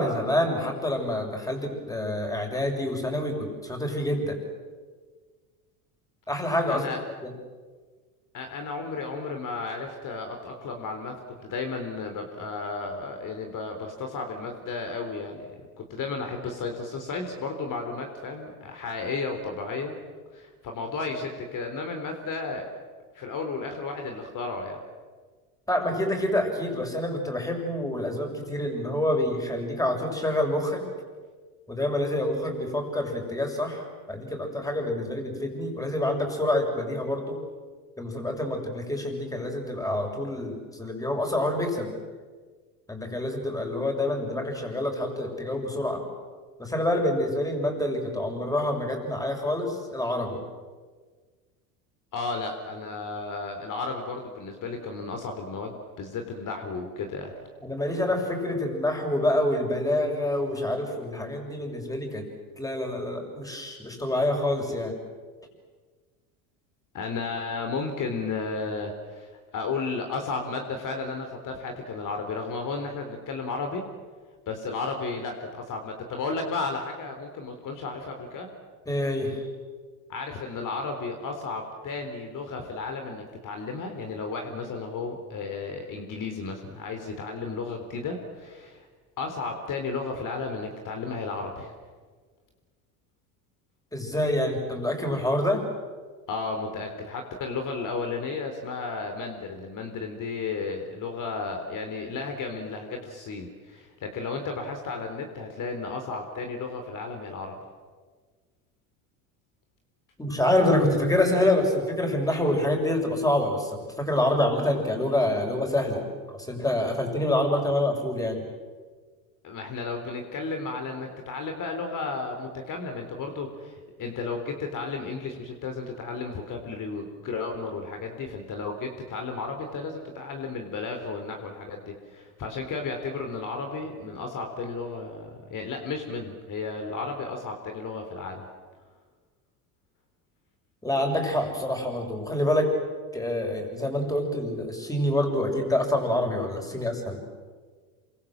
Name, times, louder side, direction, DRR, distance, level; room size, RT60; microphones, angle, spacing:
voice 1, 0.0-4.4 6.3-6.8 7.2-7.3 25.7-30.8 31.7-37.4 38.0-41.9 42.9-46.0 46.6-50.4 57.6-62.3 62.6-65.0 78.9-79.5 93.9-95.7 110.2-116.0 116.3-118.4 140.8-142.8 143.1-147.2, left 1 dB, 10° left, 3 dB, 6.8 m, -27 dB
voice 2, 6.7-7.0 8.3-19.9 20.3-22.7 23.1-24.8 52.1-57.3 66.9-73.8 74.5-78.5 80.1-88.8 89.2-91.7 96.3-107.5 119.4-138.4 146.7-146.9, left 4 dB, 45° left, 4 dB, 4.0 m, -33 dB
28.0 x 25.0 x 7.6 m, 1.5 s
hypercardioid pair, 90°, 45 cm